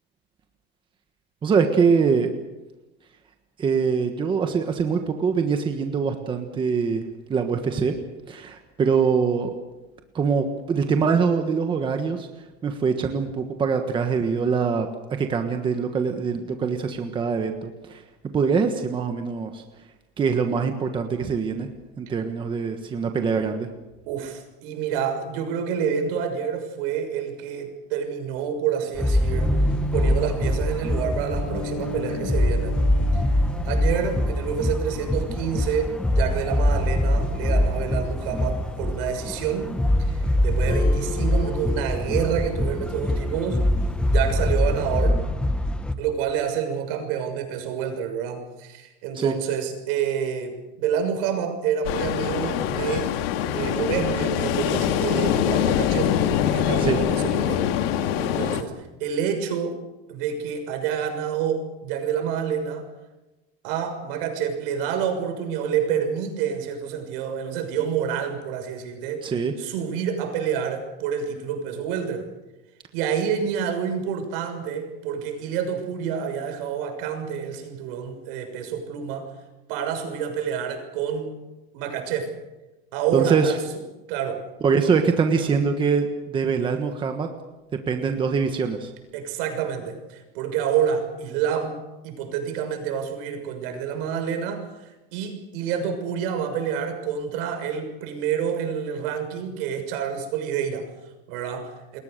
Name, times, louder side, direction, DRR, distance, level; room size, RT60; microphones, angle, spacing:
voice 1, 1.4-2.3 3.6-7.0 7.3-7.9 8.3-9.6 10.1-12.3 12.6-14.9 15.2-18.0 18.3-19.6 20.2-21.7 22.0-23.7 49.1-49.3 56.8-57.0 69.2-69.5 83.1-83.5 84.6-87.3 87.9-88.9, right 5 dB, 15° right, 5 dB, 1.4 m, -23 dB
voice 2, 24.1-29.6 29.9-32.8 33.1-33.3 33.6-43.7 44.1-45.2 46.0-53.1 53.5-56.2 56.5-59.8 60.1-62.9 63.6-69.3 69.6-72.3 72.9-79.3 79.7-81.3 81.7-82.4 82.9-83.6 84.1-84.5 89.1-102.0, right 8 dB, 70° right, 6 dB, 6.4 m, -28 dB
sound 1, 29.0-45.9, left 1 dB, 5° left, 0.8 m, -24 dB
sound 2, 29.3-45.0, left 1 dB, 25° left, 5.2 m, -36 dB
Ocean, 51.8-58.6, left 10 dB, 85° left, 2.2 m, -24 dB
29.0 x 21.5 x 6.7 m, 1.1 s
cardioid pair, 180°, 29 cm